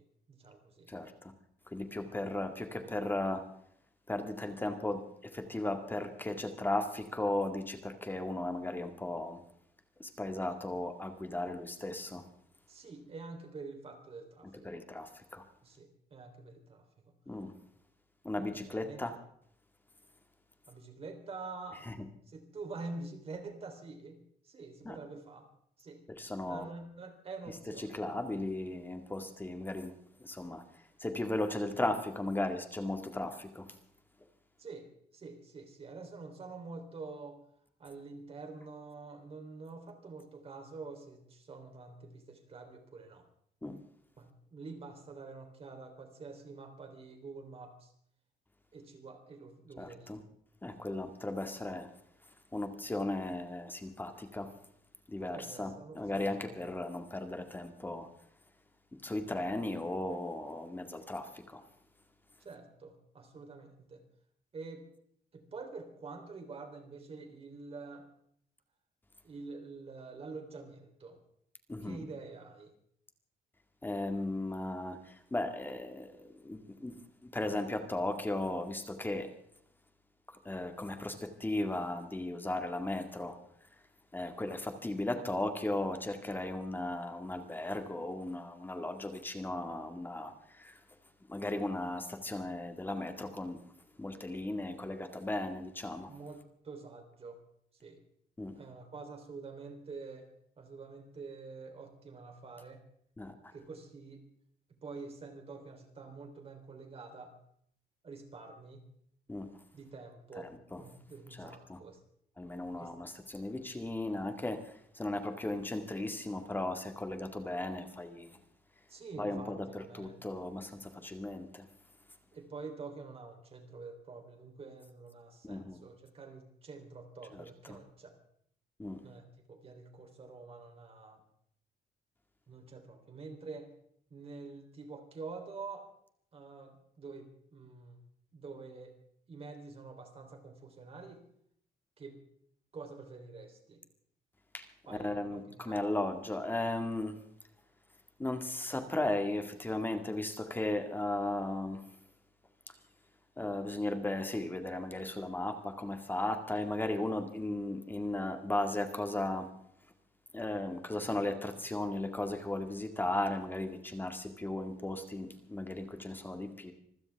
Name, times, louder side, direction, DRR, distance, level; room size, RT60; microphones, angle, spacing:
voice 1, 0.0-0.9 12.7-14.8 15.6-17.1 18.4-19.0 20.7-21.9 22.3-25.5 25.8-26.0 26.4-28.0 34.6-37.4 37.8-43.3 44.2-47.9 48.7-50.1 55.2-56.7 62.4-64.0 64.5-64.9 65.3-68.1 69.2-71.2 71.8-72.7 96.1-96.4 96.6-97.4 97.8-98.0 98.6-100.3 100.6-102.8 103.5-104.3 104.8-107.3 108.0-108.9 109.7-112.0 112.8-112.9 118.9-120.1 122.3-128.2 129.0-131.2 132.5-133.7 134.1-135.9 136.3-138.0 138.3-139.0 139.3-141.2 142.0-142.2 142.7-143.8 144.9-145.8, right 4 dB, 35° right, 5 dB, 3.6 m, -47 dB
voice 2, 0.9-1.3 1.7-3.4 4.1-9.4 10.0-12.2 14.6-15.4 17.3-17.5 18.2-19.2 21.8-22.0 24.8-25.0 26.1-26.7 27.8-29.9 30.2-33.7 43.6-43.8 49.8-50.2 50.6-51.9 52.5-54.5 55.1-58.1 59.0-61.6 71.7-72.1 73.8-79.3 80.3-83.4 84.1-90.8 91.3-93.6 94.0-96.1 98.4-98.6 103.2-103.5 109.3-109.5 110.4-110.8 111.3-111.8 112.4-118.4 119.2-121.7 125.4-125.8 127.3-127.8 128.8-129.0 144.5-147.2 148.2-151.8 152.7-152.8 153.4-159.5 160.3-166.7, left 1 dB, 10° left, 6 dB, 1.9 m, -36 dB
25.0 x 15.5 x 3.5 m, 0.67 s
cardioid pair, 130°, 17 cm